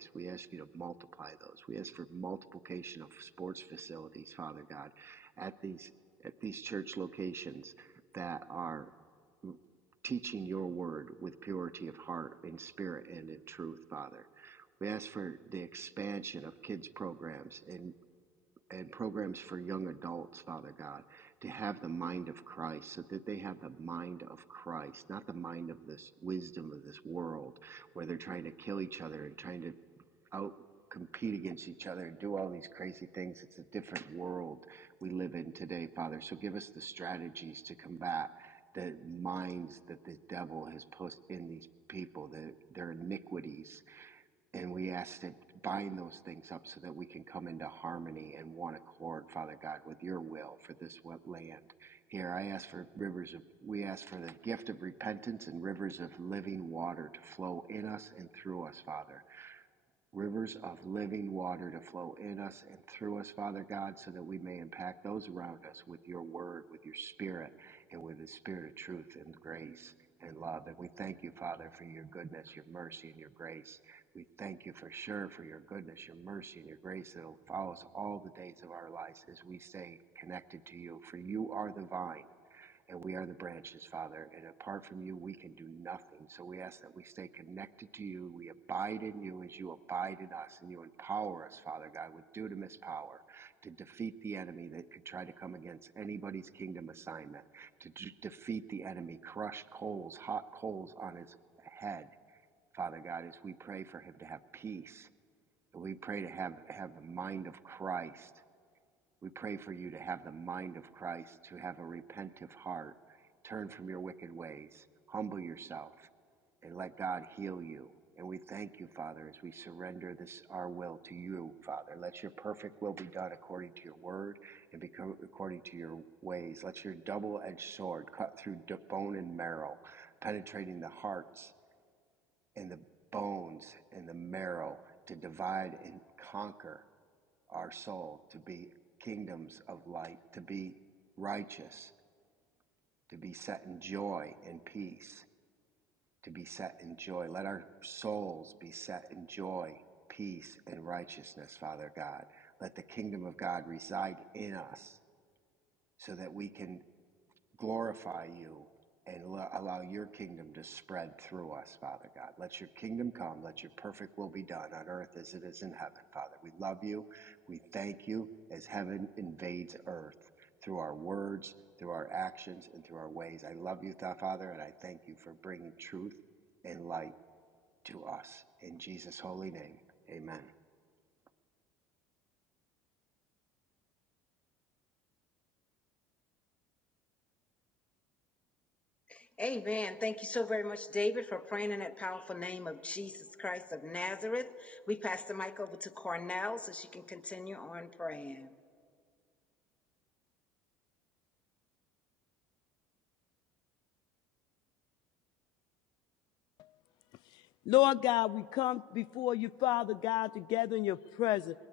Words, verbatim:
We ask you to multiply those. We ask for multiplication of sports facilities, Father God, at these at these church locations that are teaching your word with purity of heart, in spirit, and in truth, Father. We ask for the expansion of kids programs and and programs for young adults, Father God, to have the mind of Christ, so that they have the mind of Christ, not the mind of this wisdom of this world, where they're trying to kill each other and trying to out compete against each other and do all these crazy things. It's a different world we live in today, Father. So give us the strategies to combat the minds that the devil has put in these people, the, their iniquities. And we ask to bind those things up so that we can come into harmony and one accord, Father God, with your will for this land. Here, I ask for rivers of, we ask for the gift of repentance and rivers of living water to flow in us and through us, Father. Rivers of living water to flow in us and through us, Father God, so that we may impact those around us with your word, with your spirit, and with the spirit of truth and grace and love. And we thank you, Father, for your goodness, your mercy, and your grace. We thank you for sure for your goodness, your mercy, and your grace that will follow us all the days of our lives as we stay connected to you. For you are the vine, and we are the branches, Father. And apart from you, we can do nothing. So we ask that we stay connected to you. We abide in you as you abide in us, and you empower us, Father God, with dunamis power to defeat the enemy that could try to come against anybody's kingdom assignment, to d- defeat the enemy, crush coals, hot coals on his head, Father God, as we pray for him to have peace. And we pray to have, have the mind of Christ. We pray for you to have the mind of Christ, to have a repentive heart, turn from your wicked ways, humble yourself, and let God heal you. And we thank you, Father, as we surrender this, our will, to you, Father. Let your perfect will be done according to your word and become according to your ways. Let your double-edged sword cut through bone and marrow, penetrating the hearts and the bones and the marrow, to divide and conquer our soul, to be kingdoms of light, to be righteous, to be set in joy and peace, to be set in joy. Let our souls be set in joy, peace, and righteousness, Father God. Let the kingdom of God reside in us so that we can glorify you and allow your kingdom to spread through us, Father God. Let your kingdom come. Let your perfect will be done on earth as it is in heaven, Father. We love you. We thank you as heaven invades earth through our words, through our actions, and through our ways. I love you, Father, and I thank you for bringing truth and light to us. In Jesus' holy name, amen. Amen. Thank you so very much, David, for praying in that powerful name of Jesus Christ of Nazareth. We pass the mic over to Cornell so she can continue on praying. Lord God, we come before you, Father God, together in your presence.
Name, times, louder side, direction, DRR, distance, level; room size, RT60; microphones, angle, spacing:
voice 1, 0.0-5.9 6.2-8.9 9.4-9.6 10.0-17.9 18.7-29.7 30.3-30.5 30.9-44.2 44.5-45.3 45.6-59.7 60.1-69.9 70.2-82.2 82.5-102.4 102.7-105.1 105.7-108.4 109.2-116.1 116.6-131.5 132.6-132.8 133.1-136.8 137.5-138.7 139.0-140.7 141.2-141.9 143.1-145.2 146.2-149.8 150.1-155.0 156.0-156.8 157.6-158.7 159.1-176.1 176.6-177.1 177.8-179.8 180.1-180.5, right 6 dB, 30° right, 12 dB, 0.9 m, -42 dB
voice 2, 189.1-198.5, left 2 dB, 15° left, 12 dB, 1.1 m, -38 dB
voice 3, 207.7-211.5, left 16 dB, 60° left, 22 dB, 0.5 m, -30 dB
21.0 x 18.0 x 8.6 m, 2.1 s
hypercardioid pair, 70°, 9 cm